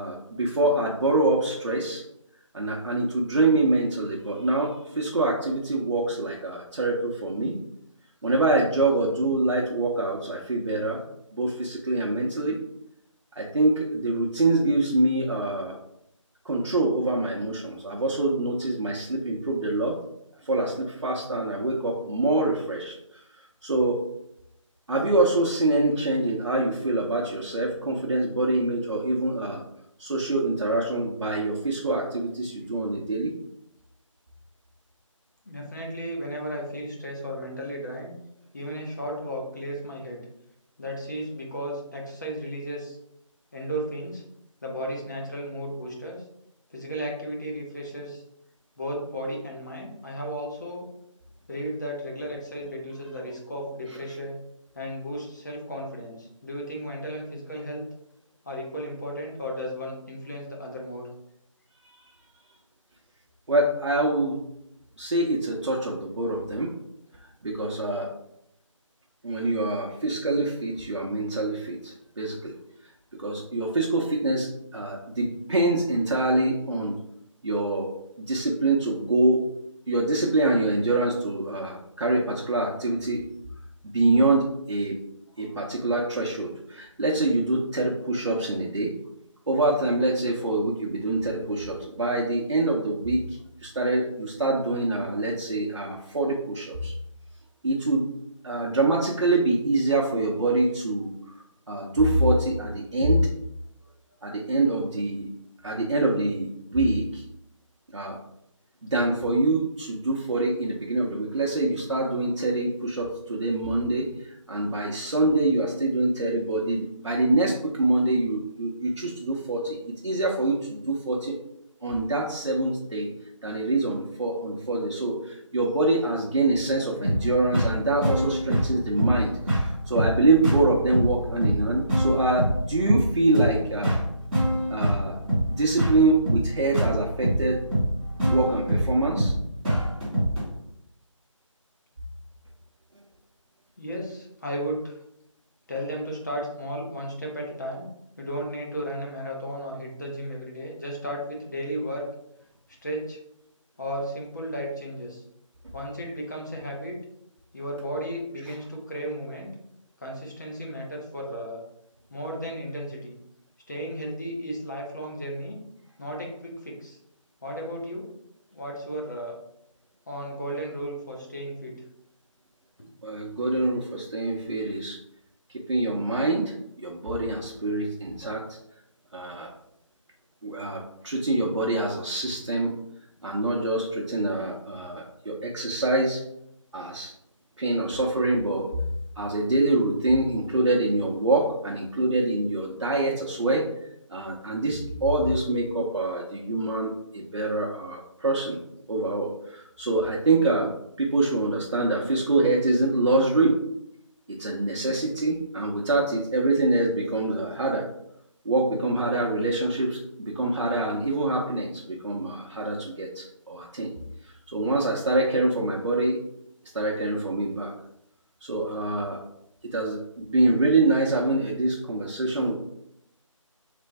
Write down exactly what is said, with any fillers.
Before I'd borrow up stress and, and it would drain me mentally. But now physical activity works like a therapy for me. Whenever I jog or do light workouts, I feel better, both physically and mentally. I think the routines gives me uh, control over my emotions. I've also noticed my sleep improved a lot. I fall asleep faster and I wake up more refreshed. So, have you also seen any change in how you feel about yourself, confidence, body image, or even uh, social interaction by your physical activities you do on a daily? Definitely, whenever I feel stressed or mentally drained, even a short walk clears my head. That is because exercise releases endorphins, the body's natural mood boosters. Physical activity refreshes both body and mind. I have also read that regular exercise reduces the risk of depression and boosts self confidence. Do you think mental and physical health are equally important, or does one influence the other more? Well, I will say it's a touch of the both of them because uh, when you are physically fit, you are mentally fit, basically, because your physical fitness uh, depends entirely on your discipline to go, your discipline and your endurance to uh, carry a particular activity beyond a, a particular threshold. Let's say you do thirty push ups in a day. Over time, let's say for a week you'll be doing thirty push ups. By the end of the week, you started you start doing uh, let's say uh, forty push ups. It would uh, dramatically be easier for your body to uh, do forty at the end at the end of the at the end of the week uh, than for you to do forty in the beginning of the week. Let's say you start doing thirty push-ups today, Monday, and by Sunday you are still doing thirty, but the, by the next week, Monday, you, you, you choose to do forty. It's easier for you to do forty on that seventh day than it is on the four on the fourth day. So your body has gained a sense of endurance, and that also strengthens the mind. So I believe both of them work hand in hand. So uh, do you feel like uh, uh, discipline with health has affected work and performance? Yes, I would tell them to start small, one step at a time. You don't need to run a marathon or hit the gym every day. Just start with daily work, stretch, or simple diet changes. Once it becomes a habit, your body begins to crave movement. Consistency matters for uh, more than intensity. Staying healthy is lifelong journey, not a quick fix. What about you? What's your uh, on golden rule for staying fit? A golden rule for staying fit is keeping your mind, your body, and spirit intact. Uh, uh, Treating your body as a system and not just treating uh, uh, your exercise as pain or suffering, but as a daily routine included in your work and included in your diet as well. Uh, and this all this make up uh, the human a better uh, person overall. So I think uh, people should understand that physical health isn't luxury; it's a necessity, and without it, everything else becomes uh, harder. Work become harder, relationships become harder, and even happiness become uh, harder to get or attain. So once I started caring for my body, it started caring for me back. So uh, it has been really nice having uh, this conversation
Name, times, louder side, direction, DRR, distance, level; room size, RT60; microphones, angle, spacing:
voice 1, 0.0-2.0 2.5-7.6 8.2-11.0 11.3-12.6 13.4-15.8 16.4-20.0 20.4-22.9 23.6-24.0 24.9-29.6 30.0-33.3 61.8-62.0 63.5-64.4 65.0-66.7 67.2-68.1 69.2-72.5 73.2-77.0 77.4-77.9 78.2-79.4 79.9-83.2 83.9-85.0 85.4-88.9 89.5-96.9 97.6-98.1 98.4-103.3 104.2-105.3 105.6-107.2 107.9-108.2 108.8-119.8 120.0-121.4 121.8-123.1 123.4-134.0 134.7-135.2 135.5-137.6 138.3-139.3 173.0-175.0 175.7-176.5 176.8-178.6 179.1-179.5 180.4-182.7 183.2-186.2 186.7-187.1 187.6-188.7 189.2-193.7 194.1-198.6 198.9-200.7 201.0-203.6 204.3-207.9 208.4-213.9 214.5-216.2 216.7-217.7 218.4-219.2 219.7-222.5, right 2 dB, 60° right, -2 dB, 0.7 m, -25 dB
voice 2, 35.4-38.1 38.5-40.2 40.8-43.0 43.5-44.2 44.6-46.2 46.7-48.2 48.8-50.9 51.5-54.4 54.7-57.8 58.4-61.1 85.3-85.6 103.8-103.9 143.8-145.0 145.7-147.9 148.2-152.1 152.8-153.2 153.8-155.2 155.7-157.0 157.5-159.5 160.0-161.6 162.1-163.2 163.7-165.6 166.0-167.0 167.4-168.1 168.5-169.3 170.1-171.7, equal, 35° left, -1 dB, 0.9 m, -34 dB
sound 1, 127.0-140.4, equal, ahead, 1.0 m, -25 dB
3.7 x 3.3 x 3.3 m, 0.78 s
figure-of-eight pair, 170°, 17 cm